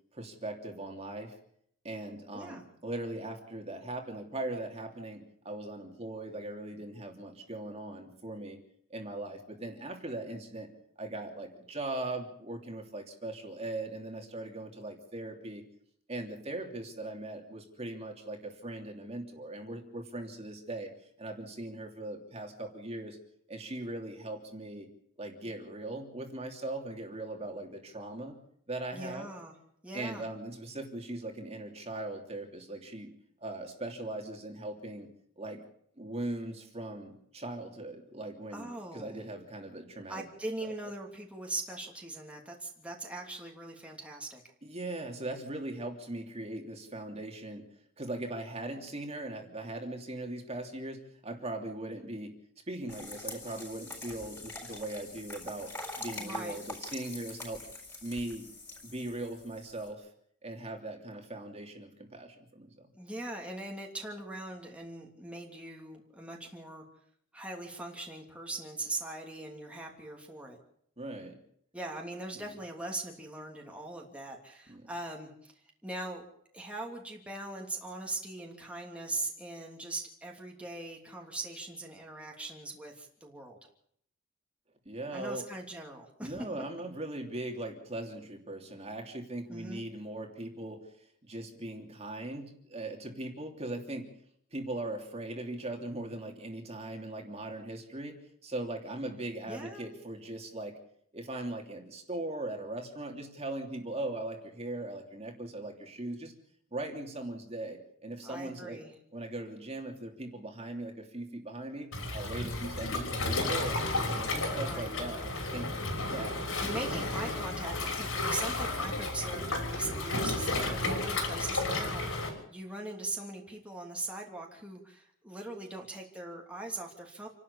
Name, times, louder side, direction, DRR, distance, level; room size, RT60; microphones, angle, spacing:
voice 1, 0.1-1.3 1.8-8.6 8.9-10.7 11.0-15.6 16.1-20.9 21.2-23.2 23.5-24.9 25.2-28.3 28.7-29.3 29.9-33.1 33.4-35.1 35.4-35.6 36.0-40.2 44.6-47.6 48.0-52.3 52.7-55.7 56.0-57.7 58.0-58.5 58.8-60.1 60.4-62.9 71.0-71.4 72.3-72.5 74.7-74.9 84.8-85.4 86.2-90.8 91.2-94.1 94.5-100.7 101.1-106.3 106.7-108.8 109.1-115.7 116.1-116.4 118.4-118.6, right 2 dB, 30° right, 3 dB, 3.1 m, -39 dB
voice 2, 2.3-2.7 28.9-29.6 29.8-30.3 38.5-39.2 40.1-44.5 56.1-56.6 62.9-66.8 67.3-70.6 71.7-75.5 75.8-76.2 76.5-83.6 85.1-86.5 89.5-89.8 99.5-99.9 108.2-108.9 114.6-114.9 116.6-127.3, right 2 dB, 5° right, -1 dB, 3.0 m, -41 dB
sound 1, 52.9-59.9, left 2 dB, 10° left, 6.2 m, -44 dB
Waves surf, 111.9-122.3, left 2 dB, 80° left, 6.4 m, -33 dB
28.5 x 12.5 x 8.5 m, 0.68 s
head